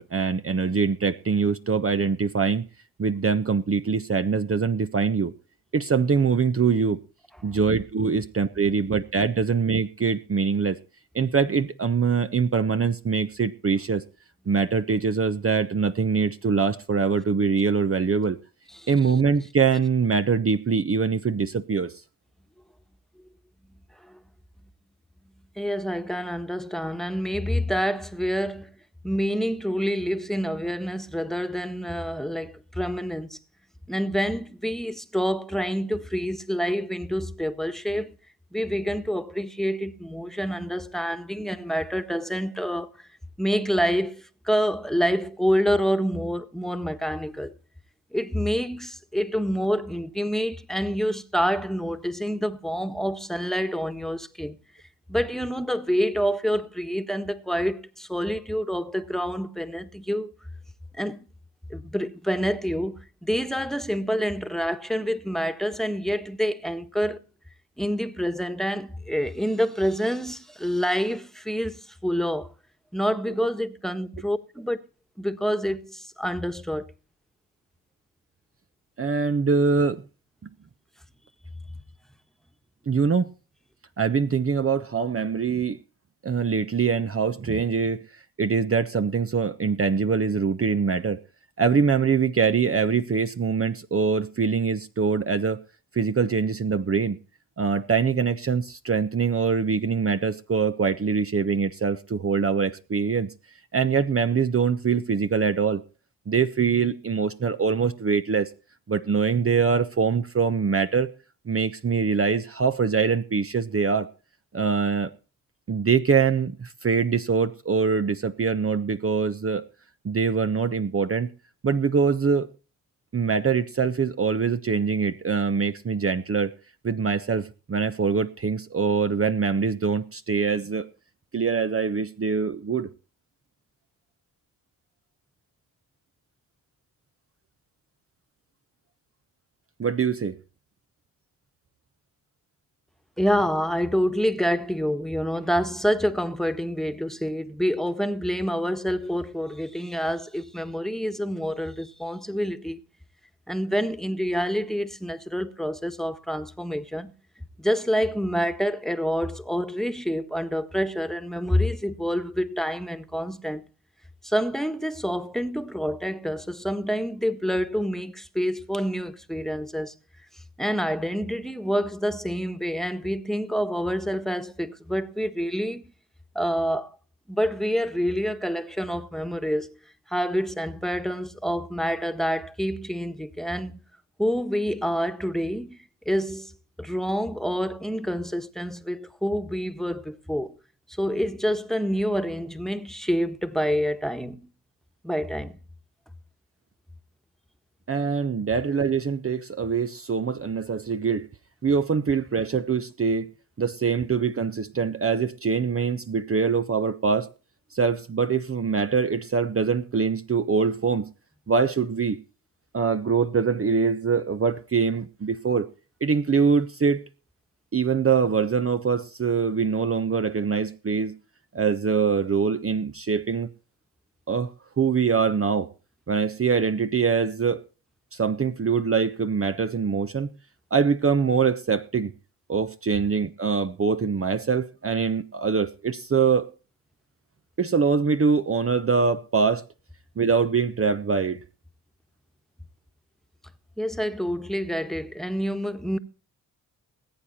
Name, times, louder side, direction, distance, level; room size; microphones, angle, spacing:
voice 1, 0.0-2.6 3.0-5.3 5.7-7.0 7.4-10.8 11.1-14.0 14.5-18.4 18.9-21.9 79.0-80.0 82.9-83.3 84.0-85.8 86.2-88.0 88.4-91.2 91.6-95.6 95.9-97.2 97.6-103.3 103.7-105.8 106.3-108.5 108.9-111.1 111.5-114.1 114.5-115.1 115.7-119.6 120.0-121.3 121.6-122.5 123.1-126.5 126.8-130.9 131.3-132.9 139.8-140.3 197.9-201.3 201.6-203.3 203.6-207.3 207.7-211.1 211.5-212.2 212.7-215.7 216.0-217.0 217.7-221.2 221.5-223.5 224.3-224.5 224.8-225.7 226.1-227.6 228.1-230.3 230.7-232.1 232.5-236.5 237.6-239.6 240.2-241.4, right 5 dB, 35° right, 1.0 m, -23 dB
voice 2, 25.6-28.7 29.0-33.4 33.9-38.1 38.5-42.9 43.4-47.5 48.1-54.6 55.1-60.3 60.9-61.2 61.7-67.2 67.8-72.5 72.9-74.8 75.2-76.9 143.2-152.8 153.5-157.1 157.6-163.7 164.2-169.9 170.6-175.8 176.3-176.9 177.3-179.8 180.1-183.8 184.2-185.8 186.0-186.5 186.8-190.6 191.0-194.4 195.0-195.6 243.8-246.0, equal, ahead, 1.6 m, -27 dB
20.0 x 8.5 x 4.3 m
supercardioid pair, 50°, 39 cm